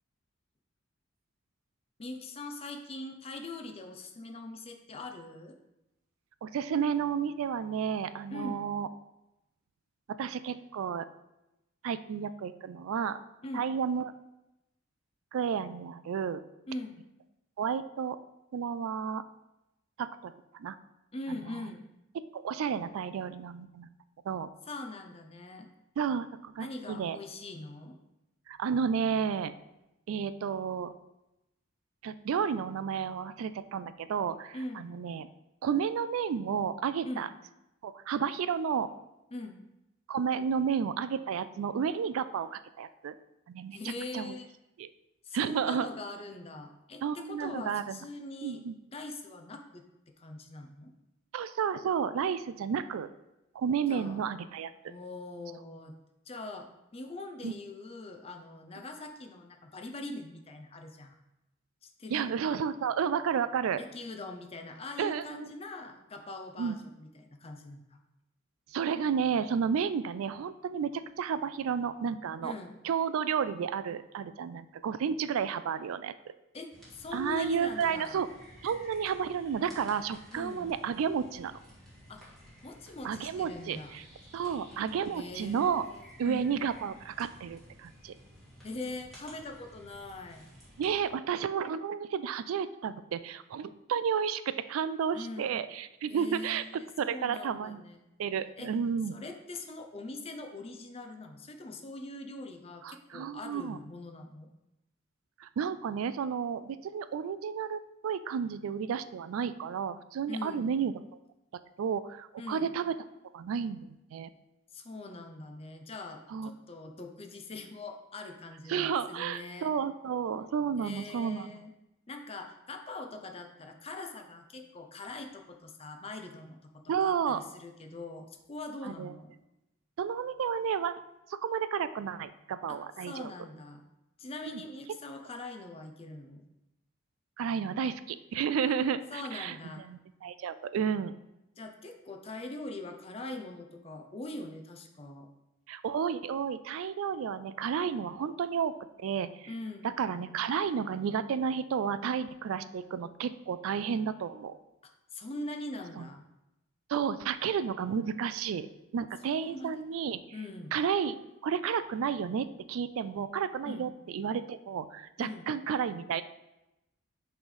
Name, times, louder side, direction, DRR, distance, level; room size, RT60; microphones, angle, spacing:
voice 1, 2.0-5.6 8.3-8.6 13.4-13.7 16.7-17.0 21.1-21.8 24.7-25.7 26.6-28.0 34.5-34.9 37.0-37.3 39.3-39.6 43.7-44.5 45.2-49.8 50.2-50.9 53.9-54.2 54.8-55.9 56.3-61.2 61.8-62.3 63.8-68.0 72.4-72.8 76.5-78.2 80.3-80.7 82.1-82.4 82.6-84.1 85.1-86.6 88.6-90.5 95.1-95.6 96.1-98.0 98.6-98.7 99.1-104.5 110.3-110.8 112.4-112.7 114.7-119.7 120.8-121.7 122.1-129.4 132.7-133.9 134.2-136.4 138.7-138.8 139.1-139.9 141.6-145.3 149.5-149.9 154.8-156.2 159.4-159.8 160.3-160.7 163.6-163.9 165.2-165.5, left 2 dB, 30° left, 5 dB, 0.5 m, -42 dB
voice 2, 6.4-8.9 10.2-11.1 11.8-13.2 13.5-14.1 15.3-16.4 17.6-18.2 18.5-19.2 20.0-20.8 22.3-23.9 24.3-24.5 26.0-27.2 28.5-29.5 30.1-30.9 32.0-35.3 35.6-37.3 37.8-38.9 40.1-43.1 43.5-43.8 44.1-44.4 44.8-44.9 45.3-45.9 47.0-48.0 48.4-48.7 51.3-53.1 53.5-54.7 57.4-57.5 62.1-63.8 65.0-65.5 66.6-66.7 68.7-72.5 72.8-76.1 77.1-78.3 78.6-81.6 83.0-84.0 84.3-85.9 86.2-88.1 90.8-97.8 98.2-99.2 102.8-103.8 105.4-110.9 111.8-112.9 113.3-113.8 114.1-114.3 116.3-116.5 118.7-121.6 126.9-127.4 128.8-129.1 130.0-130.9 131.3-133.3 137.4-139.6 139.8-141.1 145.7-148.7 149.0-149.5 150.0-154.6 156.0-156.1 156.9-158.7 158.9-160.2 160.7-166.2, right 7 dB, 85° right, 13 dB, 0.3 m, -32 dB
sound 1, 76.7-91.1, equal, ahead, 1.9 m, -54 dB
6.1 x 3.3 x 5.4 m, 0.92 s
head